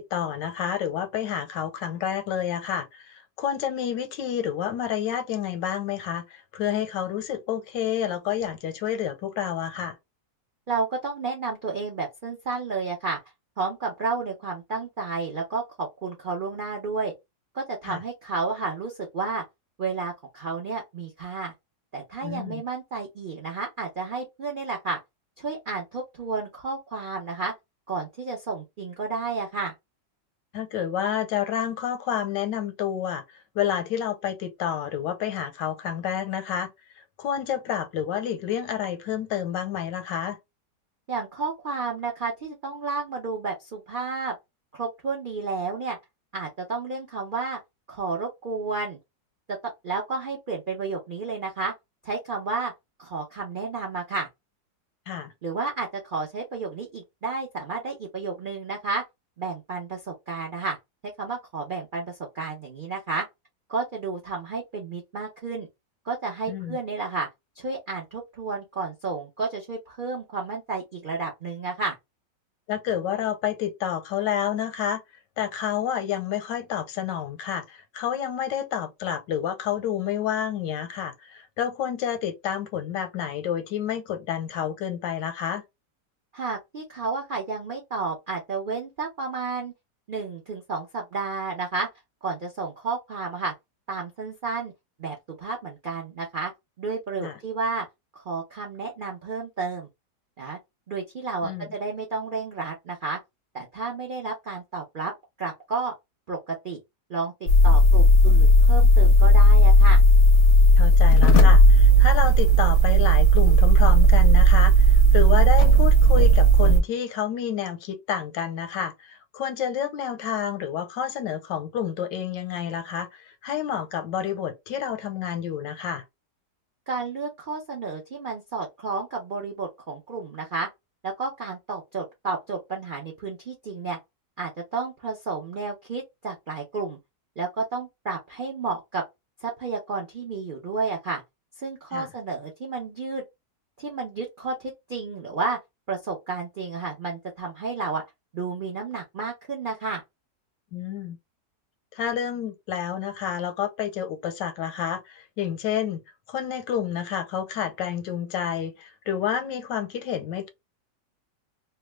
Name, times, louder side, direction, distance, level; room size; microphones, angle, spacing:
voice 1, 0.0-10.0 17.8-18.0 22.2-22.6 30.5-33.2 33.5-36.7 37.0-40.4 55.1-55.3 66.5-66.8 72.7-75.0 75.4-85.6 97.2-97.4 101.4-101.7 110.8-126.0 141.9-142.1 150.7-151.2 151.9-156.0 156.3-160.5, left 9 dB, 85° left, 1.3 m, -29 dB
voice 2, 10.7-13.2 13.6-17.1 17.5-19.4 19.8-21.5 21.9-25.0 25.4-27.5 27.9-29.7 41.1-44.3 44.7-46.0 46.3-47.6 47.9-49.0 49.5-49.6 49.8-51.7 52.0-52.7 53.0-54.3 55.4-59.0 59.4-60.8 61.2-63.2 63.7-65.7 66.1-67.3 67.6-71.9 86.3-89.7 90.1-91.9 92.2-93.5 93.9-94.7 95.0-96.5 96.8-97.9 98.1-99.9 100.4-100.6 100.9-103.2 103.5-105.1 105.4-105.9 106.3-106.8 107.1-107.3 107.6-110.0 126.9-130.7 131.0-134.0 134.4-137.0 137.4-139.0 139.4-141.2 141.6-143.2 143.8-145.6 145.9-148.0 148.3-150.0, right 4 dB, 90° right, 0.4 m, -31 dB
sound 1, 107.5-116.8, right 1 dB, 65° left, 0.7 m, -14 dB
2.9 x 2.2 x 3.0 m
omnidirectional pair, 1.9 m